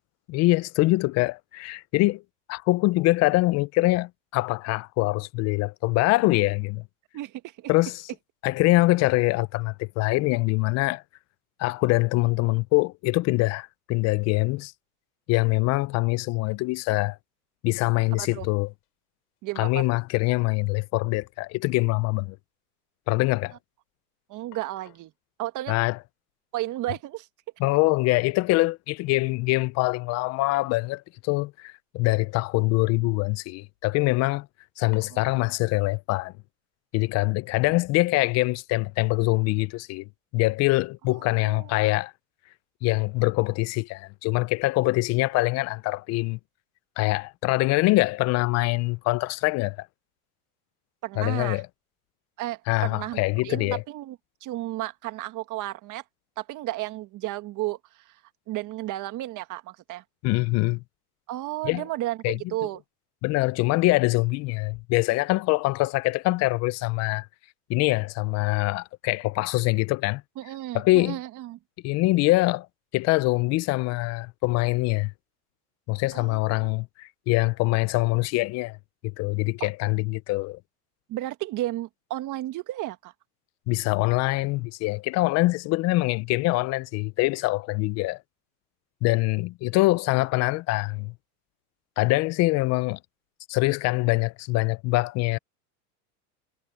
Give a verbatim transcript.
Iya, setuju tuh, Kak. Jadi, aku pun juga kadang mikirnya, apakah aku harus beli laptop baru ya, gitu. Terus, akhirnya aku cari alternatif lain yang di mana aku dan temen-temenku itu pindah pindah games, yang memang kami semua itu bisa bisa main di Apa tuh? situ. Game Kami apa ma tuh? akhirnya main Left four Dead, Kak, itu game lama banget. Pernah denger, Kak? Enggak lagi. Aku taunya At Point Blank. Oh, enggak, itu film itu game game paling lama banget itu dari tahun dua ribuan sih. Tapi memang sampai sekarang masih relevan. Jadi kad kadang dia kayak games tembak-tembak zombie gitu sih. Dia pil bukan yang Oh. kayak yang berkompetisi kan. Cuman kita kompetisinya palingan antar tim. Kayak pernah denger ini nggak? Pernah main Counter Strike nggak, Kak? Pernah denger Pernah. nggak? Eh, Nah, pernah kayak gitu main dia. tapi cuma karena aku ke warnet, tapi nggak yang jago dan ngedalamin ya, Kak, maksudnya? Mhm mhm. Oh, Ya, dia modelan kayak kayak gitu. gitu? Benar, cuman dia ada zombinya. Biasanya kan kalau Counter Strike itu kan teroris sama ini ya, sama kayak Kopassusnya gitu kan. Mhm, Tapi mhm mhm. ini dia kita zombie sama pemainnya. Maksudnya sama orang Oh. yang pemain sama manusianya gitu. Jadi Oh, kayak tanding gitu. berarti game online juga ya, Kak? Bisa online, bisa ya. Kita online sih sebenarnya emang gamenya online sih, tapi bisa offline juga. Dan itu sangat menantang. Kadang sih memang serius kan banyak banyak bugnya.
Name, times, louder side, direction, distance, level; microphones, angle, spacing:
voice 1, 0.3-2.2 2.5-6.8 7.7-8.0 8.4-11.0 11.6-14.7 15.3-17.2 17.6-18.7 19.6-22.4 23.1-23.5 25.7-26.0 27.6-34.5 34.8-36.3 36.9-40.0 40.3-42.1 42.8-46.4 47.0-49.8 51.2-51.7 52.7-53.8 60.2-60.8 61.6-61.8 62.2-62.4 63.2-67.3 67.7-70.2 70.7-71.2 71.8-72.7 72.9-75.1 75.9-78.8 79.0-80.6 83.7-88.2 89.0-91.1 92.0-93.0 93.5-95.4, left 21 dB, 35° left, 0.5 m, -24 dB
voice 2, 7.1-7.7 18.1-18.5 19.4-19.9 24.3-25.1 25.4-25.7 26.5-27.3 35.1-35.5 41.4-41.7 51.0-51.6 52.4-56.0 56.4-58.2 58.5-60.0 61.3-62.8 70.4-71.6 76.1-76.6 79.6-79.7 81.1-83.1, right 15 dB, 40° right, 1.8 m, -33 dB
sound 1, 18.6-19.0 19.3-20.2 20.5-20.6 24.0-24.1 24.5-25.2 26.3-26.4 26.8-26.9 30.1-30.9 31.2-31.3 32.2-32.4 32.7-33.2 33.6-34.0 34.9-35.6, left 18 dB, 80° left, 5.5 m, -56 dB
supercardioid pair, 125°, 45 cm